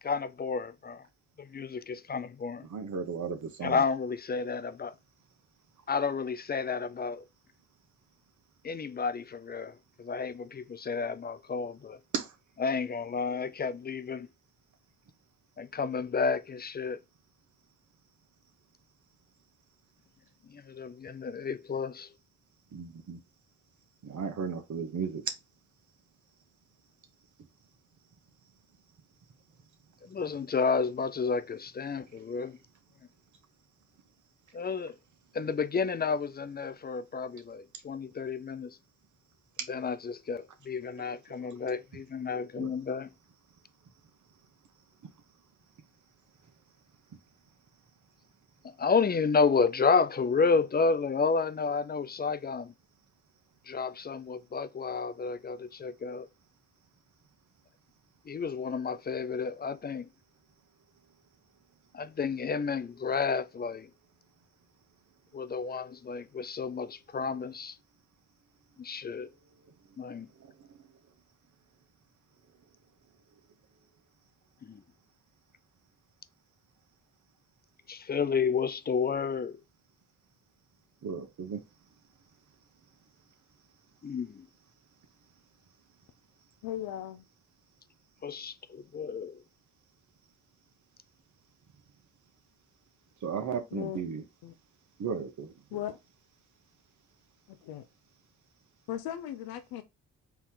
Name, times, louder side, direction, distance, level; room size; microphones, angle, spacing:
voice 1, 0.0-1.1 1.4-2.7 3.6-4.9 5.9-7.2 8.6-12.0 12.6-14.3 15.6-17.0 20.4-22.1 30.0-32.6 34.5-35.0 35.3-38.8 39.7-43.1 48.8-52.7 53.7-56.3 58.2-60.1 61.9-63.9 65.3-67.8 68.8-69.3 70.0-70.3 74.6-74.8 77.9-79.6 84.0-84.5 88.2-89.4, left 5 dB, 25° left, 0.5 m, -31 dB
voice 2, 2.6-3.8 12.1-12.3 22.7-23.2 24.0-25.2 42.6-42.7 70.4-70.7 81.0-81.6 93.2-94.2 95.0-95.5, right 6 dB, 55° right, 1.2 m, -35 dB
voice 3, 86.6-87.2 93.7-94.0 94.4-94.5 95.7-96.0 97.5-97.8 98.9-99.8, left 12 dB, 75° left, 0.7 m, -37 dB
4.6 x 2.8 x 3.7 m
supercardioid pair, 50°, 36 cm